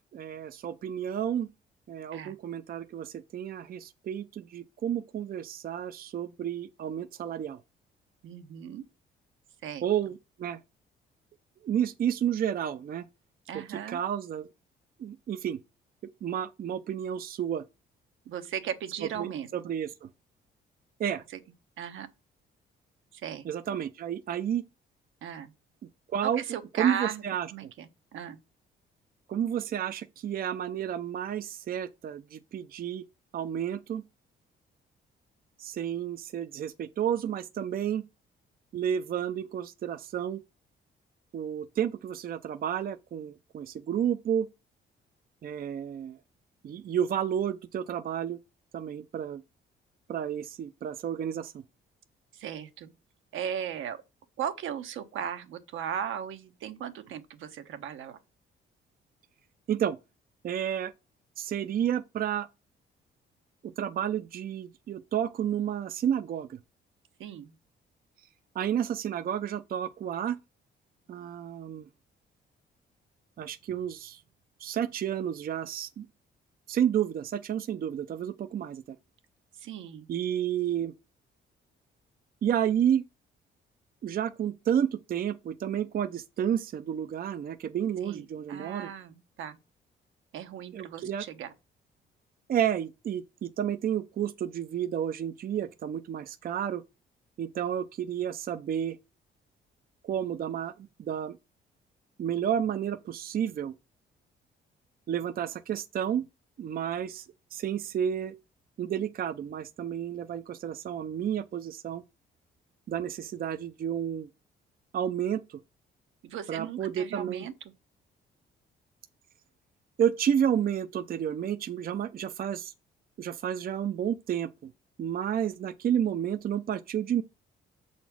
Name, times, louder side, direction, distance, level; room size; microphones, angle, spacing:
voice 1, 0.1-1.5 1.9-7.6 9.8-10.6 11.6-13.0 13.5-14.5 15.0-15.6 16.2-17.6 19.2-20.1 21.0-21.2 23.4-24.6 26.1-26.4 26.7-27.7 29.3-33.0 33.3-34.0 35.6-38.0 38.7-40.4 41.3-44.5 45.4-46.2 46.6-48.4 48.7-49.4 50.1-51.6 59.7-60.0 60.4-60.9 61.4-62.5 63.8-66.6 68.5-70.4 71.1-71.9 73.4-74.2 74.6-76.1 76.7-79.0 80.1-80.9 82.4-83.0 84.0-88.9 90.7-91.2 92.5-96.8 97.4-99.0 100.0-100.7 101.0-101.4 102.2-103.7 105.1-106.3 106.6-108.3 108.8-112.0 112.9-114.3 114.9-115.6 116.5-117.5 120.0-122.7 123.2-124.7 125.0-127.2, right 9 dB, 50° right, 0.5 m, -31 dB
voice 2, 8.2-8.8 9.6-9.8 13.5-14.0 18.3-19.5 21.8-22.1 23.1-23.7 25.2-25.5 26.2-27.2 27.5-28.4 52.3-52.9 53.3-54.0 54.4-58.2 67.2-67.5 79.6-80.1 88.0-89.6 90.3-91.5 116.2-117.5, right 9 dB, 80° right, 1.1 m, -37 dB
6.8 x 4.2 x 5.9 m
cardioid pair, 90°, 20 cm